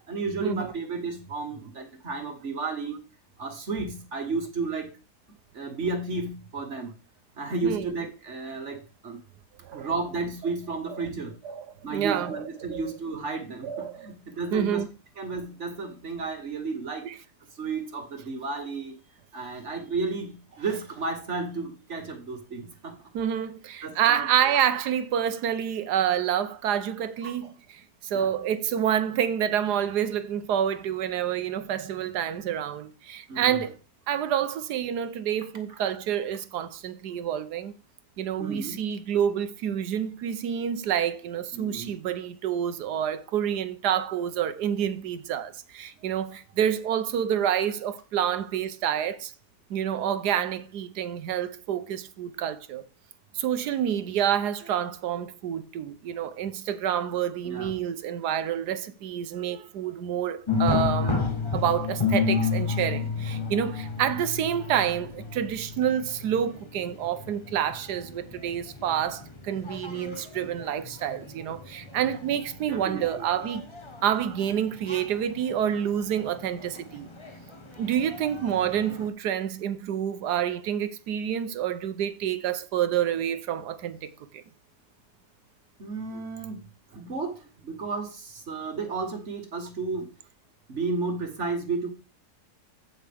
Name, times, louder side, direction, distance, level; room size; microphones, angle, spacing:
voice 1, 0.1-3.0 3.4-4.9 5.5-6.9 7.4-9.2 9.7-11.3 11.8-14.8 15.2-17.1 17.5-18.9 19.3-23.0 23.8-24.3 27.2-27.5 28.1-28.3 33.3-33.6 35.7-35.8 37.1-37.2 38.4-38.8 41.5-41.9 57.4-57.7 61.0-61.3 72.7-73.3 78.9-79.1 85.8-90.1 90.7-91.9, right 3 dB, 45° right, 1.7 m, -33 dB
voice 2, 11.9-12.4 12.7-12.9 13.6-14.1 14.5-14.9 17.0-17.1 23.1-27.5 28.0-33.7 34.1-37.7 38.2-49.3 49.7-52.8 53.3-61.2 61.5-73.6 74.0-77.1 77.8-84.4, right 9 dB, 85° right, 1.4 m, -28 dB
sound 1, 60.5-79.1, left 5 dB, 20° left, 0.8 m, -32 dB
15.5 x 5.7 x 3.5 m
omnidirectional pair, 1.7 m